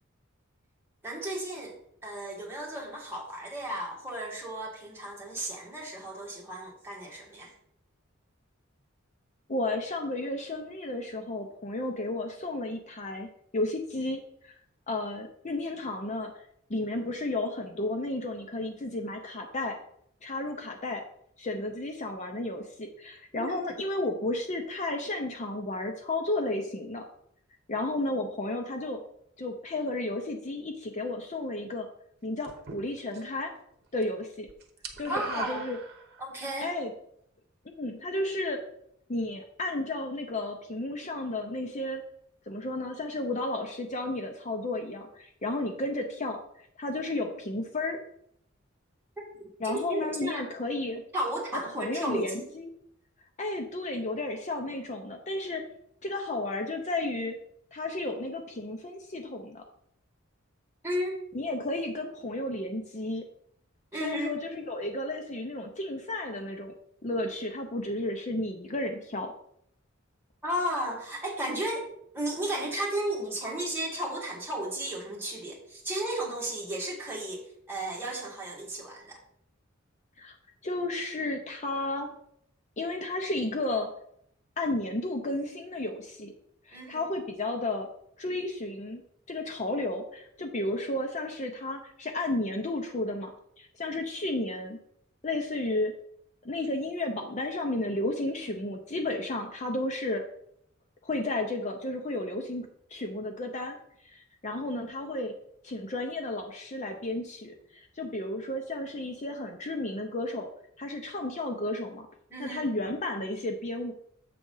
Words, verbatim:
咱最近呃有没有做什么好玩的呀？或者说平常咱们闲的时候都喜欢干点什么呀？我上个月生日的时候，朋友给我送了一台游戏机，呃，任天堂的，里面不是有很多那种你可以自己买卡带，插入卡带，选择自己想玩的游戏。然后呢，因为我不是太擅长玩操作类型的，然后呢，我朋友他就就配合着游戏机一起给我送了一个名叫《武力全开》的游戏，就是它就啊是，，OK。哎，嗯，它就是你按照那个屏幕上的那些怎么说呢，像是舞蹈老师教你的操作一样，然后你跟着跳，它就是有评分儿，然后呢，这是像你也可以跳舞和毯或者朋友跳舞机。联机。哎，对，有点像那种的，但是这个好玩儿就在于它是有那个评分系统的，嗯你也可以跟朋友联机，所以说嗯就是有一个类似于那种竞赛的那种乐趣，它不只只是你一个人跳。啊，哎，感觉你你感觉它跟以前那些跳舞毯、跳舞机有什么区别？其实那种东西也是可以呃邀请好友一起玩的。就是它，因为它是一个按年度更新的游戏，它会嗯比较的追寻这个潮流。就比如说，像是它是按年度出的嘛，像是去年类似于那个音乐榜单上面的流行曲目，基本上它都是会在这个就是会有流行曲目的歌单，然后呢，他会请专业的老师来编曲。就比如说像是一些很知名的歌手，他是唱跳歌手嘛，那他嗯原版的一些编舞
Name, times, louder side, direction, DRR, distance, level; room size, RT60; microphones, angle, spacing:
voice 1, 1.0-1.8 2.0-7.5 23.3-23.5 35.1-35.6 36.2-36.7 49.4-50.4 51.1-52.5 60.8-61.2 63.9-64.4 70.4-71.9 72.1-77.4 77.7-79.2 86.7-87.1 112.3-112.7, right 1 dB, 10° right, -3 dB, 1.9 m, -34 dB
voice 2, 9.5-13.3 13.5-14.5 14.9-16.3 16.7-19.8 20.2-21.0 21.4-27.1 27.7-29.0 29.4-31.9 32.2-33.5 33.9-34.5 35.0-35.8 36.6-36.9 37.6-38.6 39.1-42.0 42.5-46.4 46.8-48.0 49.6-51.0 51.5-52.7 53.4-55.6 56.0-57.3 57.7-59.6 61.3-63.2 64.0-66.7 67.0-69.3 80.2-80.4 80.6-82.1 82.8-83.9 84.6-86.3 86.7-87.9 88.2-89.0 89.3-93.3 93.6-94.8 95.2-95.9 96.4-100.2 101.0-103.8 104.0-105.3 105.6-110.5 110.8-112.1 112.4-113.9, left 2 dB, 35° left, 4 dB, 0.7 m, -32 dB
sound 1, 32.4-33.4 33.7-34.1 34.3-36.4, right 4 dB, 50° right, 1.0 m, -42 dB
7.6 x 3.7 x 5.5 m, 0.71 s
head